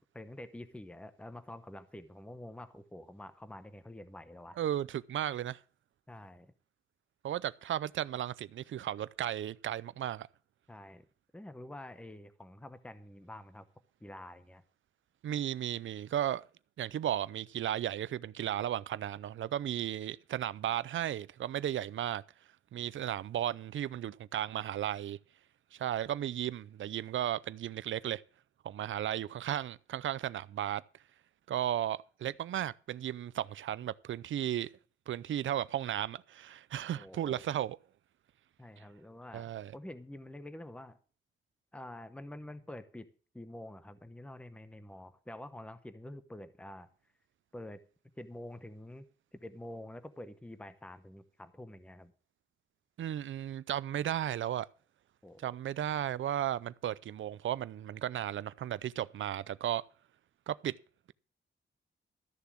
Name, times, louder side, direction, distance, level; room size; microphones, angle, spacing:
voice 1, 0.1-4.6 6.1-6.5 10.7-11.0 11.3-13.6 14.0-14.6 36.9-37.4 38.6-41.0 41.7-43.1 43.3-46.9 47.5-47.8 48.2-52.1 55.2-55.4, left 1 dB, 5° left, 0.9 m, -47 dB
voice 2, 4.6-5.6 7.2-10.3 15.2-16.5 16.8-22.2 22.7-25.2 25.7-28.2 28.6-30.8 31.5-34.7 35.1-37.8 39.3-39.7 53.0-54.7 55.4-59.8 60.5-60.8, right 11 dB, 65° right, 0.5 m, -35 dB
13.5 x 6.8 x 6.2 m
wide cardioid pair, 110°, 21 cm